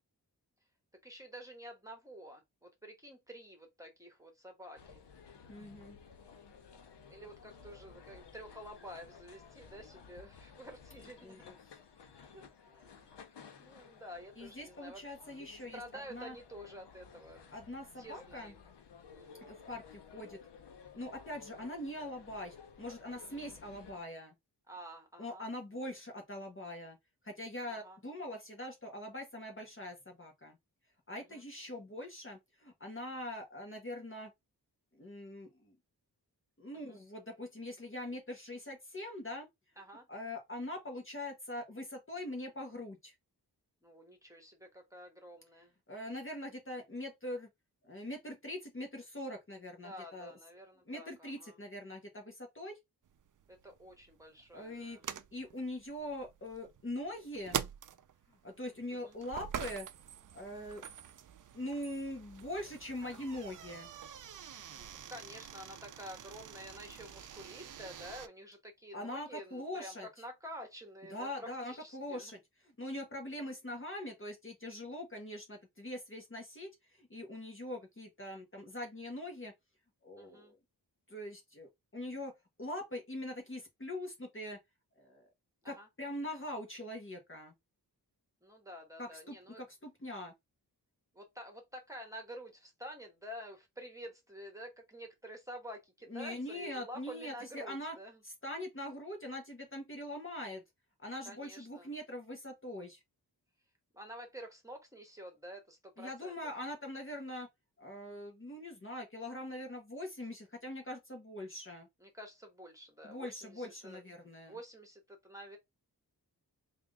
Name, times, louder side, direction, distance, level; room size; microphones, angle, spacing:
voice 1, 1.0-5.2 7.1-11.5 12.3-15.0 15.7-17.5 18.0-18.6 19.1-19.5 23.3-23.5 24.7-25.5 27.7-28.0 31.2-31.4 36.7-37.0 39.8-40.1 43.8-45.8 49.8-51.6 53.5-55.0 58.9-59.2 63.1-63.2 64.8-72.3 80.2-80.5 85.6-85.9 88.4-89.6 91.1-98.2 101.2-101.9 103.9-106.4 112.0-114.0 114.4-115.6, equal, 10° right, 1.3 m, -50 dB
sound 1, 4.8-24.0, left 6 dB, 90° left, 0.7 m, -55 dB
voice 2, 5.5-6.0 11.2-11.5 14.4-15.8 16.1-16.3 17.5-18.5 19.5-20.4 20.9-24.3 25.2-27.0 27.2-30.6 31.1-34.3 34.9-35.8 36.6-39.5 40.1-43.1 45.9-47.5 47.8-50.3 50.9-52.8 54.5-57.6 58.4-59.9 60.3-60.8 61.5-63.9 68.9-70.1 71.1-79.5 80.0-80.5 81.1-82.3 82.6-84.6 85.0-85.3 85.6-87.5 89.0-90.3 96.1-98.0 98.2-100.6 101.0-103.0 106.0-107.5 107.8-111.9 113.0-114.6, left 1 dB, 30° left, 1.1 m, -43 dB
sound 2, 53.1-68.3, right 8 dB, 50° right, 0.5 m, -45 dB
3.5 x 2.5 x 3.5 m
wide cardioid pair, 75°, 40 cm